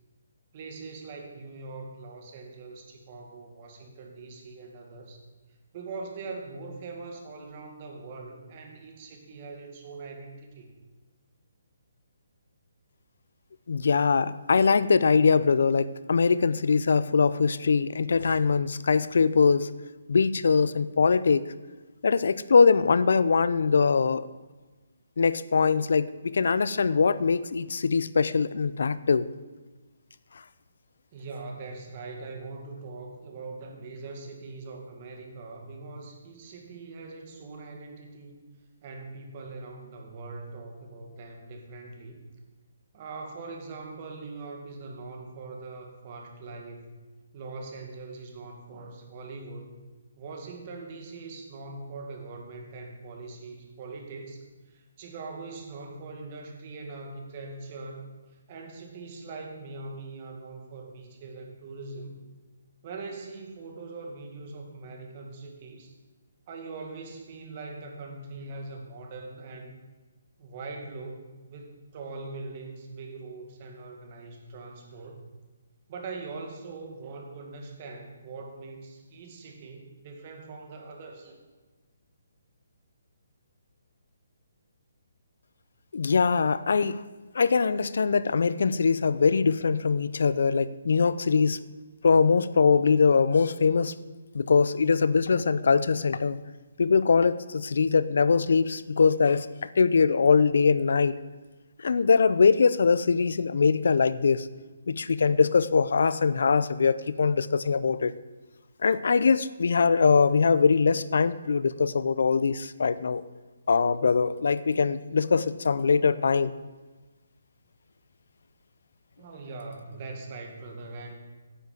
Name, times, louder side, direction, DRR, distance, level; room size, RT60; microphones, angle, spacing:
voice 1, 0.5-5.2 5.7-10.7 31.1-38.4 38.8-42.2 42.9-47.0 47.3-49.8 50.2-58.1 58.5-62.2 62.8-65.9 66.5-69.7 70.4-75.2 75.9-81.4 119.2-121.1, right 3 dB, 35° right, 2 dB, 2.0 m, -42 dB
voice 2, 13.7-19.7 20.1-21.4 22.0-24.3 25.2-29.3 85.9-87.0 87.3-91.6 92.0-93.9 94.3-96.4 96.8-99.5 99.8-101.1 101.8-104.5 104.9-108.1 108.8-113.2 113.7-116.5, left 5 dB, 70° left, 16 dB, 0.6 m, -22 dB
9.9 x 8.1 x 7.6 m, 1.3 s
hypercardioid pair, 165°, 0 cm